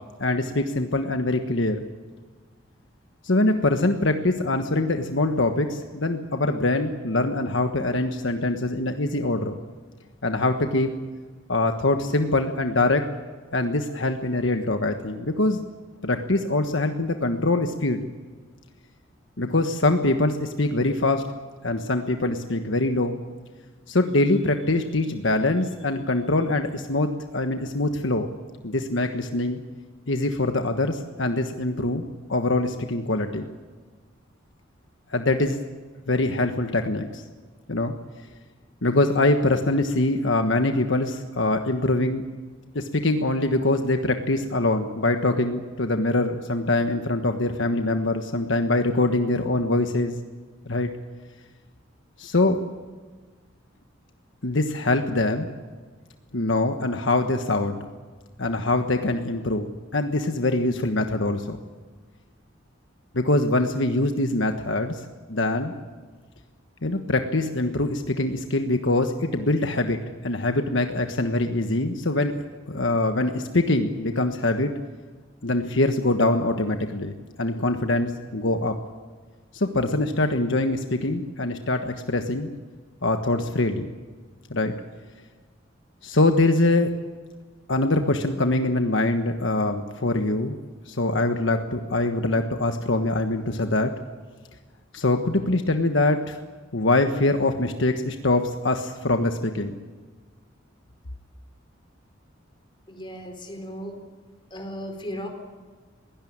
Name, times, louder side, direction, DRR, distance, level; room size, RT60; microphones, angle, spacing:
voice 1, 0.2-1.8 3.2-9.6 10.2-10.9 11.5-13.0 13.5-15.6 16.0-18.1 19.4-21.3 21.6-23.2 23.9-28.3 28.6-29.6 30.1-32.0 32.3-33.5 35.1-35.6 36.1-37.2 37.7-37.9 38.8-42.2 42.7-50.1 50.6-50.9 52.2-52.6 54.4-55.5 56.3-57.8 58.4-61.6 63.1-65.0 65.3-65.7 66.8-72.3 72.7-74.7 75.4-78.8 79.5-82.5 83.0-83.9 84.5-84.7 86.0-86.9 87.7-90.6 90.9-93.9 94.9-96.4 96.7-99.8, left 2 dB, 70° left, 6 dB, 1.4 m, -23 dB
voice 2, 102.9-104.0 104.5-105.3, equal, 25° left, 4 dB, 4.4 m, -35 dB
22.0 x 17.5 x 8.8 m, 1.4 s
head